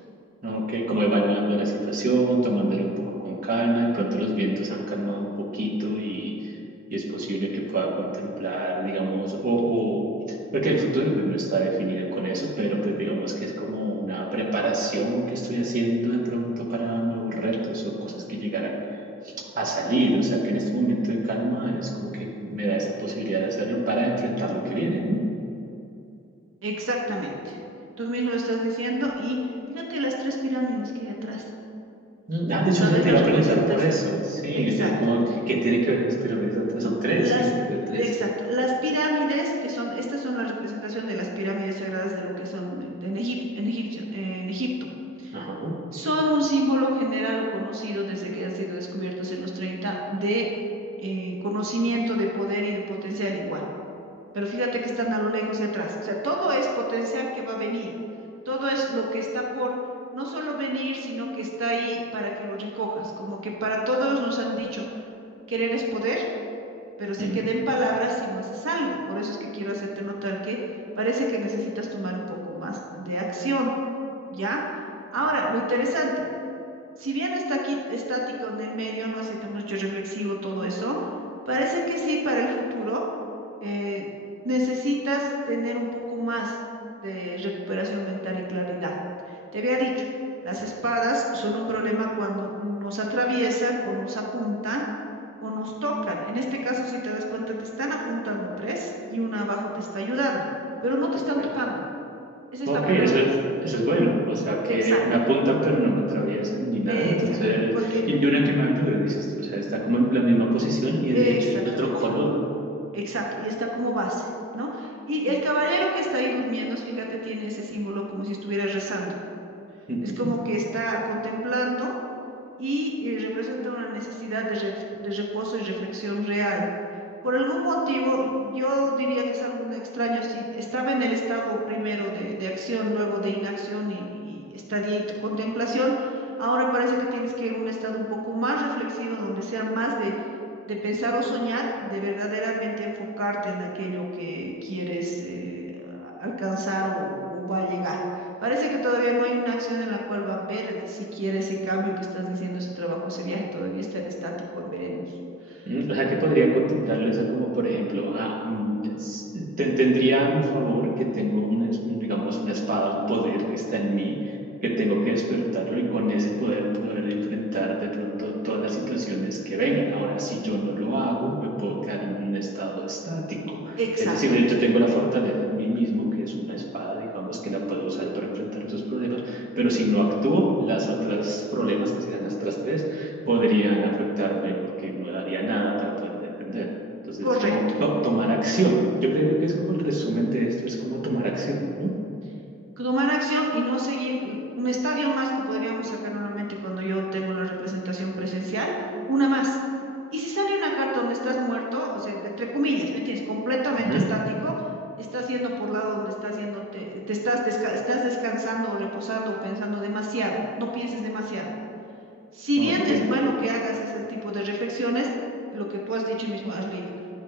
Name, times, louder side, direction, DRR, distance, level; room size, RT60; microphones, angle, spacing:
voice 1, 0.4-6.5 6.9-25.2 32.3-35.2 35.5-38.0 45.3-45.7 67.2-67.4 101.4-101.5 102.7-103.3 103.6-112.4 115.3-115.4 119.9-120.3 155.7-186.7 187.1-191.9 195.8-196.2 203.8-204.0 212.6-213.0, right 1 dB, 40° right, -2 dB, 0.9 m, -25 dB
voice 2, 26.6-27.6 28.0-29.4 29.7-31.4 32.6-34.0 34.5-34.9 37.2-37.5 38.0-44.7 45.2-45.4 45.9-50.5 51.0-53.6 54.3-57.9 58.5-59.8 60.1-64.8 65.5-66.3 67.0-70.6 71.0-73.7 74.3-74.6 75.1-76.2 77.0-81.1 81.5-83.0 83.6-84.1 84.4-86.6 87.0-89.0 89.3-90.0 90.4-94.9 95.4-100.5 100.8-101.8 102.5-103.1 104.7-105.0 106.9-107.4 107.7-108.0 111.1-111.9 112.9-114.3 114.5-119.1 120.0-121.9 122.6-126.6 127.2-140.1 140.7-155.0 155.5-155.6 173.8-174.4 187.2-187.5 192.8-198.7 199.1-199.6 200.1-204.5 205.0-211.5 212.3-215.1 215.5-216.9, right 1 dB, 75° right, 0 dB, 0.8 m, -27 dB
11.0 x 3.7 x 3.3 m, 2.6 s
head